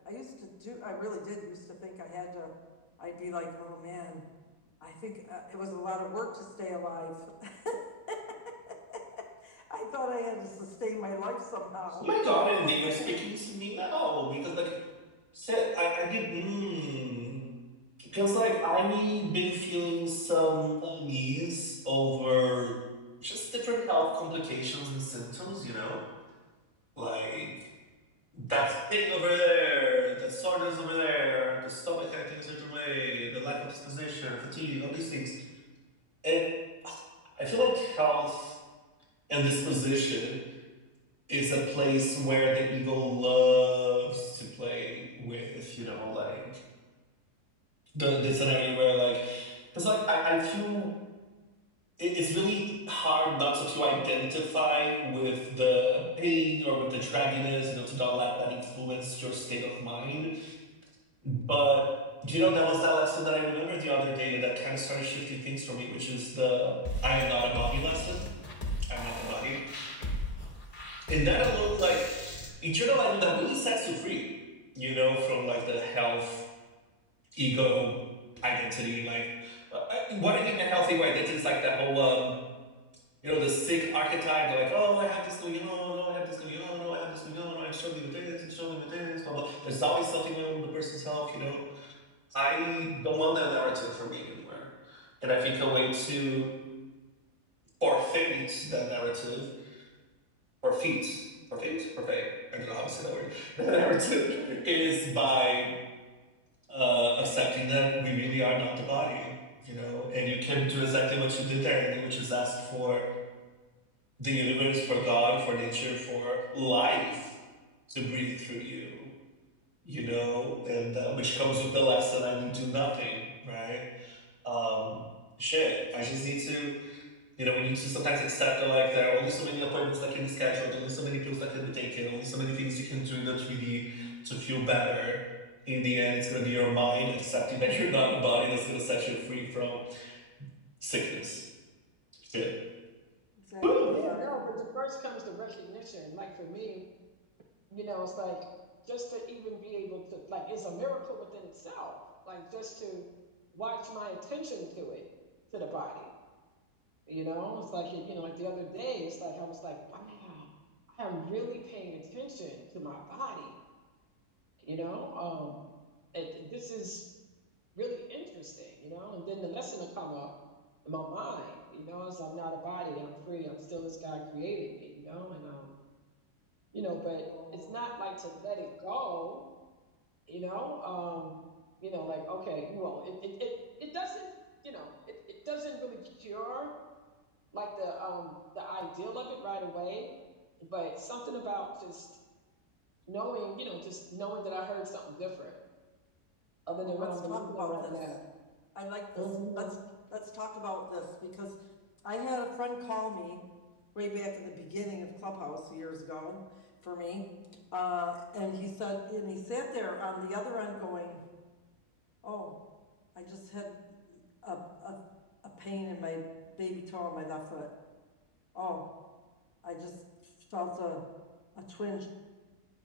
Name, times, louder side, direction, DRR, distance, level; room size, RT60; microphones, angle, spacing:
voice 1, 0.1-2.5 3.0-4.3 4.8-7.1 7.4-8.2 8.7-9.0 9.4-12.0 12.6-13.1 143.5-144.4 177.2-177.8 196.8-198.0 198.7-199.2 199.5-201.5 202.0-203.4 203.9-206.4 206.8-207.3 207.7-211.2 212.2-212.5 213.2-213.8 214.1-215.0 215.6-216.2 216.6-217.7 218.5-218.9 219.6-219.9 220.5-221.0 221.5-222.1, left 2 dB, 60° left, 1 dB, 1.4 m, -38 dB
voice 2, 12.0-14.7 15.3-17.5 18.0-22.7 23.2-26.0 27.0-27.5 28.3-35.4 36.2-36.5 36.8-36.9 37.4-38.5 39.3-40.4 41.3-46.5 47.9-50.9 52.0-60.6 61.2-61.9 62.2-66.8 67.0-68.2 68.9-69.6 69.9-70.1 71.1-74.3 74.8-76.4 77.3-77.9 78.4-82.3 83.2-91.9 92.3-96.5 97.8-99.5 100.6-102.3 102.5-105.7 106.7-109.3 109.6-113.0 114.2-117.3 117.9-119.1 119.8-125.0 125.4-127.1 127.4-135.2 135.7-140.2 140.8-141.4 142.3-142.5 143.6-143.9, equal, 20° right, -6 dB, 3.5 m, -30 dB
sound 1, 66.8-72.5, left 1 dB, 30° left, 1.4 m, -36 dB
voice 3, 143.9-146.8 147.7-148.4 148.8-152.0 152.3-153.0 153.5-155.0 155.5-156.1 157.1-160.5 160.9-163.6 164.6-165.6 166.1-167.0 167.8-170.3 170.8-175.7 176.7-177.2 177.5-179.4 180.3-181.4 181.8-183.5 183.8-184.3 184.6-185.1 185.4-186.7 187.5-190.1 190.6-192.1 193.1-195.6 196.7-198.2 199.2-199.8, right 2 dB, 40° right, -2 dB, 0.5 m, -39 dB
18.5 x 6.5 x 2.6 m, 1.3 s
omnidirectional pair, 1.7 m